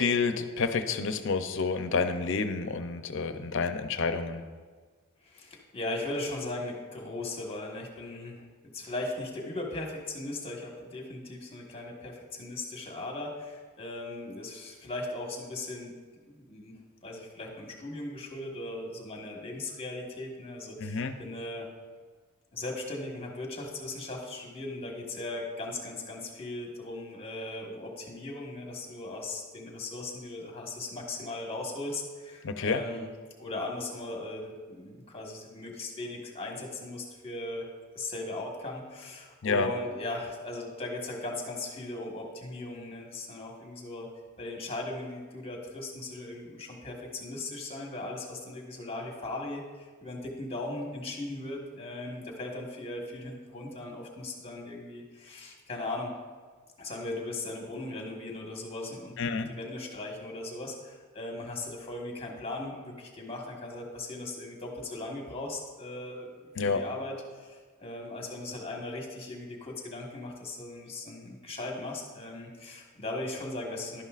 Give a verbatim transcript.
spielt Perfektionismus so in deinem Leben und, äh, in deinen Entscheidungen? Ja, ich würde schon sagen, 'ne große Rolle, ne? Ich bin jetzt vielleicht nicht der Überperfektionist, aber ich habe definitiv so 'ne kleine perfektionistische Ader. Ähm, ist vielleicht auch so 'n bisschen, hm, weiß ich, vielleicht meinem Studium geschuldet oder so meiner Lebensrealität, ne? Also, Mhm. bin, äh, selbstständig und habe Wirtschaftswissenschaft studiert und da geht's ja ganz, ganz, ganz viel drum, äh, um Optimierung, ne, dass du aus den Ressourcen, die du hast, das Maximale rausholst. Okay. Ähm, oder andersrum, äh, quasi möglichst wenig einsetzen musst für dasselbe Outcome. Ja. Und ja, also da geht's halt ganz, ganz viel um Optimierung, ne? Das ist dann auch irgendwie so bei den Entscheidungen, die du da triffst, musst du irgendwie schon perfektionistisch sein, weil alles, was dann irgendwie so Larifari über 'n dicken Daumen entschieden wird, ähm, da fällt dann viel viel hinten runter und oft musst du dann irgendwie, keine Ahnung, sagen wir, du willst deine Wohnung renovieren oder so was und und die Mhm. Wände streichen oder so was, ähm, und hast du davor irgendwie keinen Plan wirklich gemacht, dann kann's halt passieren, dass du irgendwie doppelt so lange brauchst, äh, für die Ja. Arbeit, ähm, als wenn du's halt einmal richtig irgendwie dir kurz Gedanken gemacht hast und es dann gescheit machst. Ähm, und da würde ich schon sagen, dass so 'ne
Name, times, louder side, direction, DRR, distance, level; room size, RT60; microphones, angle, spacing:
voice 1, 0.0-4.4 20.8-21.1 32.4-32.8 39.4-39.7 59.2-59.5 66.6-66.8, left 4 dB, 60° left, 9 dB, 0.6 m, -29 dB
voice 2, 5.2-8.4 8.7-16.0 16.3-21.7 22.5-33.1 33.4-37.7 37.9-44.1 44.4-56.1 56.8-74.0, left 2 dB, 25° left, 0 dB, 1.4 m, -38 dB
11.5 x 9.7 x 2.5 m, 1.5 s
head